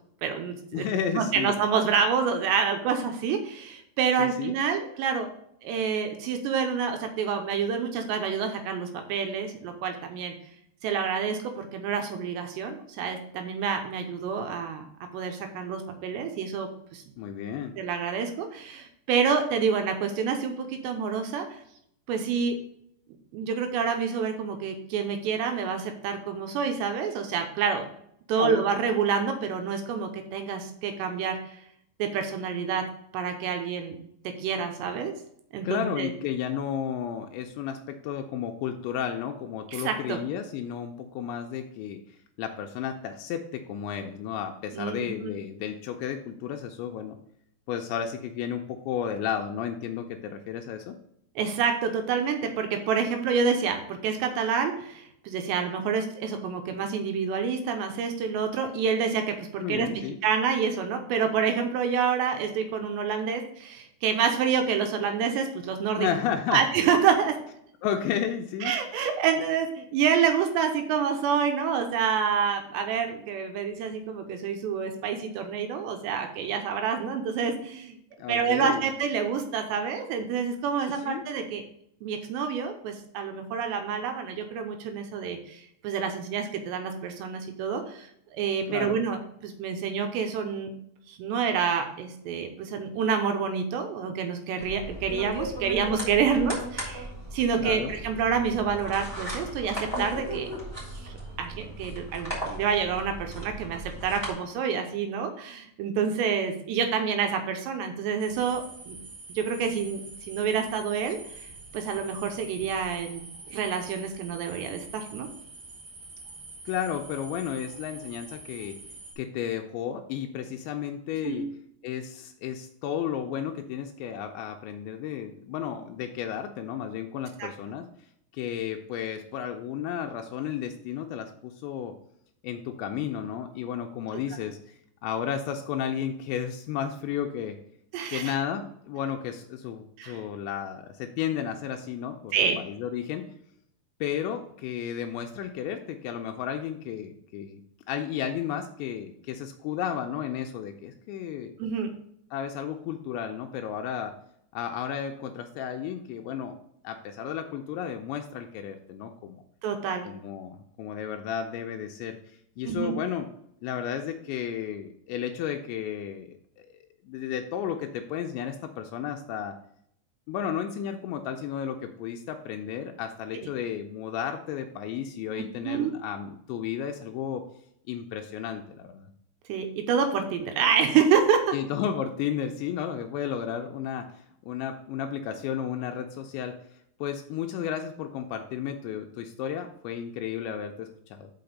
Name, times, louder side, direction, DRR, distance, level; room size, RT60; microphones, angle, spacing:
voice 1, 0.2-0.9 1.1-5.3 5.6-10.3 10.8-14.9 15.1-17.0 17.8-21.5 22.1-22.6 23.3-27.9 28.3-31.4 32.0-32.8 33.1-34.0 34.4-35.1 35.5-36.1 39.7-40.2 44.7-45.3 51.4-59.9 60.2-66.1 66.5-67.3 68.6-78.0 78.3-81.6 82.0-90.7 91.1-97.1 97.3-100.5 101.0-101.1 101.4-109.0 109.4-110.0 110.3-111.2 111.7-113.2 113.5-115.3 121.2-121.4 127.4-127.5 137.9-138.3 140.0-140.2 142.3-142.6 151.6-151.9 159.6-160.1 162.7-162.9 175.6-175.9 179.5-181.4, right 6 dB, 80° right, 5 dB, 2.8 m, -27 dB
voice 2, 0.7-1.6 4.2-4.6 17.2-17.7 28.4-28.7 35.6-42.0 42.4-47.2 47.7-51.0 59.6-60.2 66.0-66.6 67.8-68.7 78.2-78.9 80.9-81.3 88.7-89.0 97.6-97.9 116.7-118.8 119.2-121.5 121.8-127.9 128.3-132.0 132.4-137.6 138.1-143.3 144.0-147.6 147.9-151.6 152.3-154.1 154.5-156.6 156.8-159.4 160.1-162.2 162.6-163.3 163.6-166.7 167.0-169.6 170.3-177.5 177.9-179.1 181.5-186.5 187.0-191.3, left 9 dB, 85° left, 4 dB, 2.8 m, -33 dB
sound 1, 94.6-104.3, equal, 5° right, 2.1 m, -37 dB
sound 2, 108.2-119.1, right 3 dB, 45° right, 2.5 m, -45 dB
6.0 x 5.7 x 5.2 m, 0.70 s
omnidirectional pair, 5.3 m